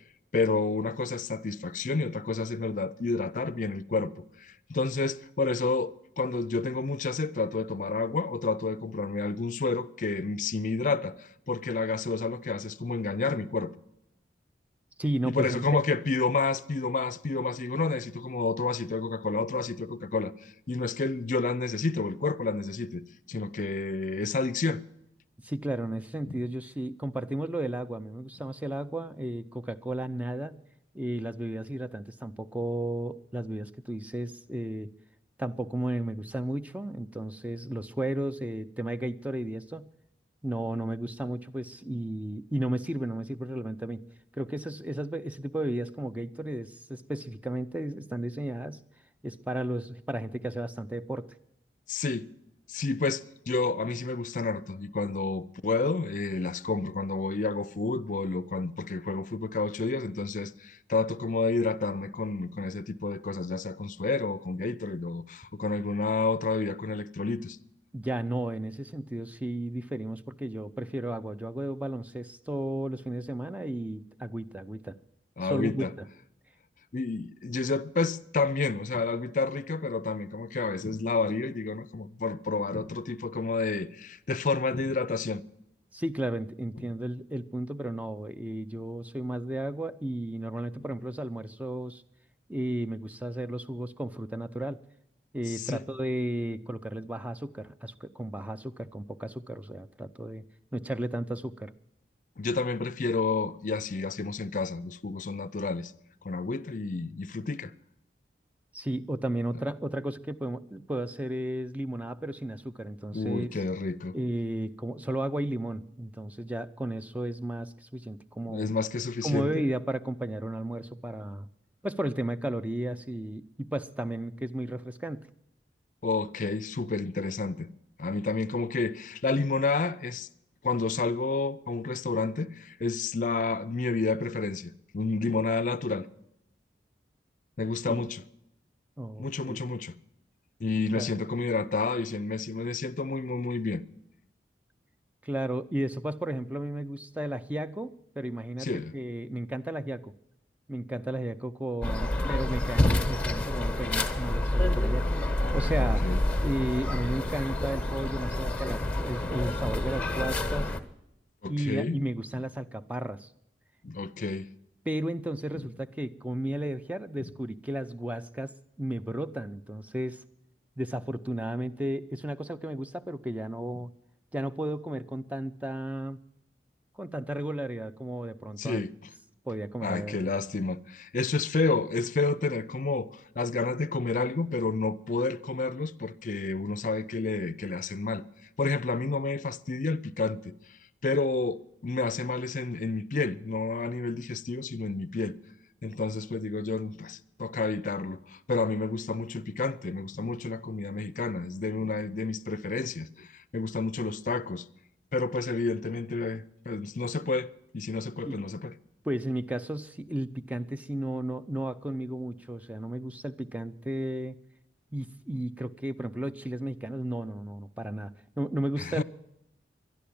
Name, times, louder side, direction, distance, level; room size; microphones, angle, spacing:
voice 1, 0.3-13.7 15.2-24.9 26.3-26.4 51.9-52.3 52.7-67.6 75.4-75.9 76.9-85.4 95.5-95.8 102.4-105.9 106.2-107.7 113.1-114.2 118.5-119.6 126.0-127.7 128.0-130.3 130.6-136.1 137.6-138.2 139.2-139.9 140.6-143.8 148.6-148.9 155.8-156.2 159.2-159.3 161.4-162.0 163.8-164.5 165.5-165.7 178.6-178.9 179.8-188.2 188.6-190.5 191.0-195.4 195.8-204.6 205.1-207.5 207.7-208.7 218.8-219.0, left 3 dB, 45° left, 0.5 m, -30 dB
voice 2, 15.0-15.8 25.4-30.6 30.9-34.9 35.4-39.9 40.4-44.0 44.3-48.8 49.2-51.3 67.9-75.0 75.4-75.9 85.9-92.0 92.5-94.8 95.3-100.4 100.7-101.7 108.7-113.5 114.1-118.7 119.2-121.5 121.8-125.3 137.9-138.0 139.0-139.6 140.9-141.1 145.2-150.1 150.7-156.0 156.4-160.7 161.5-163.3 164.9-170.2 170.8-173.9 174.3-176.2 177.0-178.8 179.5-180.2 208.3-208.5 209.0-214.4 214.9-218.1 218.4-219.0, right 1 dB, 10° right, 0.5 m, -34 dB
sound 1, 151.8-160.8, left 1 dB, 10° left, 1.1 m, -28 dB
12.0 x 11.5 x 8.5 m
head